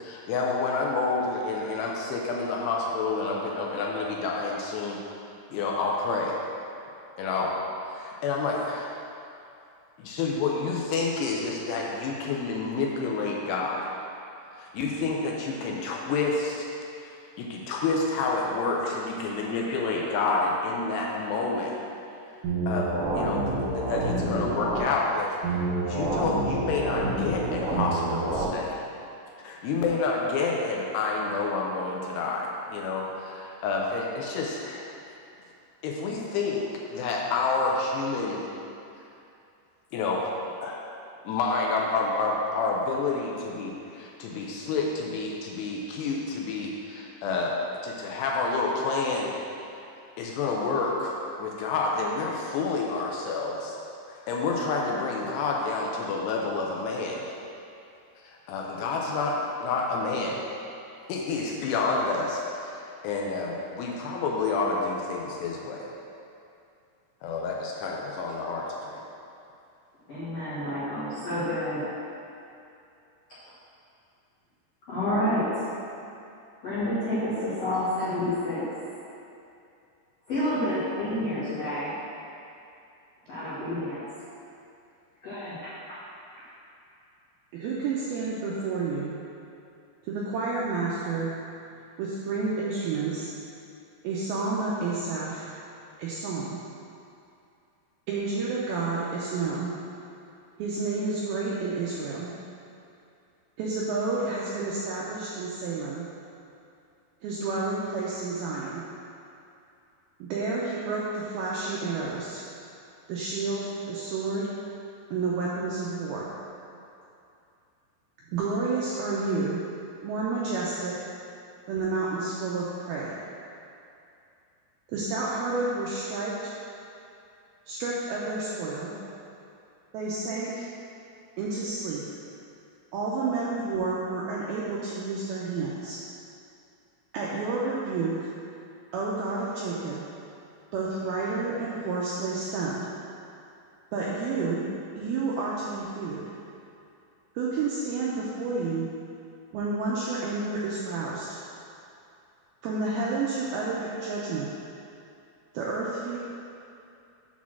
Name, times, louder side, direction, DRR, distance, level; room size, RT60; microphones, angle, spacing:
voice 1, 0.0-5.0 5.5-6.3 7.2-7.5 7.9-8.9 10.0-13.9 14.5-16.7 17.4-21.7 22.7-25.4 25.8-28.8 29.4-34.9 35.8-38.5 39.9-40.8 41.2-47.5 47.8-49.3 50.2-53.8 54.1-57.3 58.2-60.4 61.1-62.8 63.0-65.9 67.2-69.0, left 3 dB, 80° left, -1 dB, 2.6 m, -29 dB
sound 1, 22.4-24.8 25.4-28.4, right 2 dB, 60° right, 2.6 m, -28 dB
voice 2, 70.1-71.9 74.9-75.7 76.6-78.6 80.3-81.9 83.3-84.0 85.2-86.0 86.4-86.5, left 1 dB, 60° left, -12 dB, 1.7 m, -29 dB
voice 3, 87.5-89.1 90.0-91.3 92.0-93.3 94.0-95.5 96.0-96.6 98.1-99.7 100.6-102.3 103.6-106.1 107.2-108.8 110.2-112.4 113.1-114.5 115.1-116.3 118.3-119.6 120.0-120.9 121.7-123.2 124.9-126.3 127.7-128.9 129.9-130.7 131.4-132.0 132.9-136.0 137.1-138.3 138.9-140.0 140.7-142.9 143.9-144.6 145.0-146.3 147.3-148.8 149.5-151.3 152.6-154.5 155.5-156.2, right 3 dB, 85° right, -5 dB, 2.2 m, -30 dB
7.1 x 4.1 x 6.0 m, 2.6 s
omnidirectional pair, 5.1 m